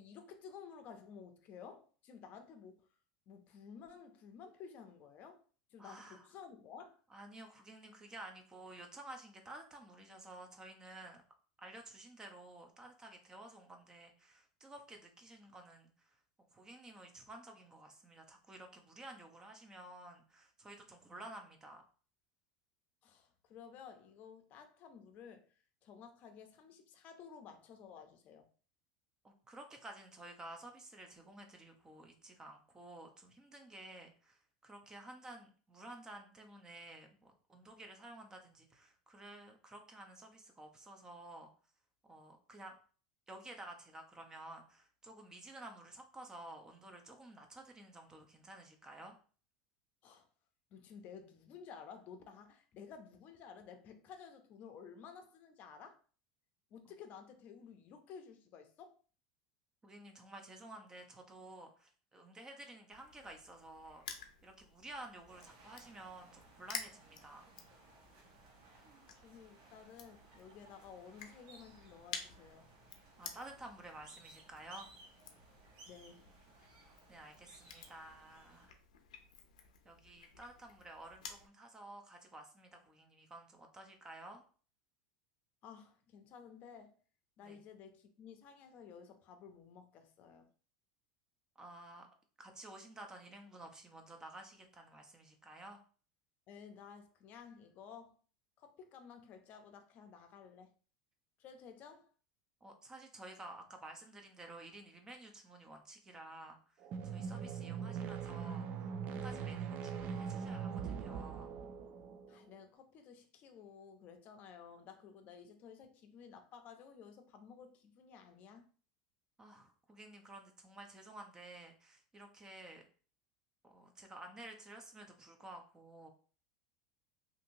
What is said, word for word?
이렇게 뜨거운 물을 가지고 오면 어떡해요? 지금 나한테 뭐, 뭐 불만, 불만 표시하는 거예요? 지금 나한테 아, 복수하는 거야? 아니요, 고객님, 그게 아니고 요청하신 게 따뜻한 물이셔서 저희는 알려주신 대로 따뜻하게 데워서 온 건데 뜨겁게 느끼시는 거는 뭐 고객님의 주관적인 것 같습니다. 자꾸 이렇게 무리한 요구를 하시면 저희도 좀 곤란합니다. 그러면 이거 따뜻한 물을 정확하게 삼십사 도로 맞춰서 와주세요. 어, 그렇게까지는 저희가 서비스를 제공해드리고 있지가 않고 좀 힘든 게 그렇게 한 잔, 물 한 잔 때문에 뭐 온도계를 사용한다든지 그래, 그렇게 하는 서비스가 없어서 어, 그냥 여기에다가 제가 그러면 조금 미지근한 물을 섞어서 온도를 조금 낮춰드리는 정도도 괜찮으실까요? 너 지금 내가 누군지 알아? 너 나, 내가 누군지 알아? 내 백화점에서 돈을 얼마나 쓰는지 알아? 어떻게 나한테 대우를 이렇게 해줄 수가 있어? 고객님 정말 죄송한데 저도 응대해드리는 게 한계가 있어서 이렇게 무리한 요구를 자꾸 하시면 좀 곤란해집니다. 그럼 일단은 여기에다가 얼음 세 개만 좀 넣어주세요. 아, 따뜻한 물의 말씀이실까요? 네. 네, 알겠습니다. 여기 따뜻한 물에 얼음 조금 타서 가지고 왔습니다, 고객님. 이건 좀 어떠실까요? 아, 괜찮은데 나 네. 이제 내 기분이 상해서 여기서 밥을 못 먹겠어요. 아, 같이 오신다던 일행분 없이 먼저 나가시겠다는 말씀이실까요? 에, 나 그냥 이거 커피값만 결제하고 나 그냥 나갈래. 그래도 되죠? 어, 사실 저희가 아까 말씀드린 대로 일 인 일 메뉴 주문이 원칙이라 저희 서비스 이용하시면서 한 가지 메뉴를 주문해 주셔야 하거든요. 아, 내가 커피도 시키고 그랬잖아요. 나 그리고 나 이제 더 이상 기분이 나빠가지고 여기서 밥 먹을 기분이 아니야. 아, 고객님, 그런데 정말 죄송한데 이렇게 어, 제가 안내를 드렸음에도 불구하고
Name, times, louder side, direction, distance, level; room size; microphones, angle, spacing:
voice 1, 0.0-2.9 3.3-5.4 5.7-7.0 23.0-28.5 50.0-50.3 50.7-56.0 56.7-59.0 69.2-72.7 75.9-76.3 85.6-87.0 87.4-90.5 96.5-98.2 98.6-100.7 101.4-102.1 112.3-118.7, left 6 dB, 45° left, 0.6 m, -54 dB
voice 2, 5.8-6.3 7.1-11.2 11.6-16.2 16.5-21.8 29.2-41.5 42.0-42.8 43.3-49.2 59.8-64.0 64.4-67.5 73.2-74.9 77.1-78.8 79.8-84.4 87.4-87.6 91.6-92.1 92.4-95.8 102.6-108.7 109.1-111.5 119.4-122.8 123.6-126.1, right 2 dB, 15° right, 0.7 m, -53 dB
Crushing, 62.9-81.5, left 6 dB, 90° left, 0.5 m, -53 dB
sound 1, 65.3-78.7, right 2 dB, 65° right, 1.0 m, -61 dB
sound 2, 106.8-112.4, right 7 dB, 45° right, 0.3 m, -41 dB
2.8 x 2.6 x 2.7 m
supercardioid pair, 115°, 4 cm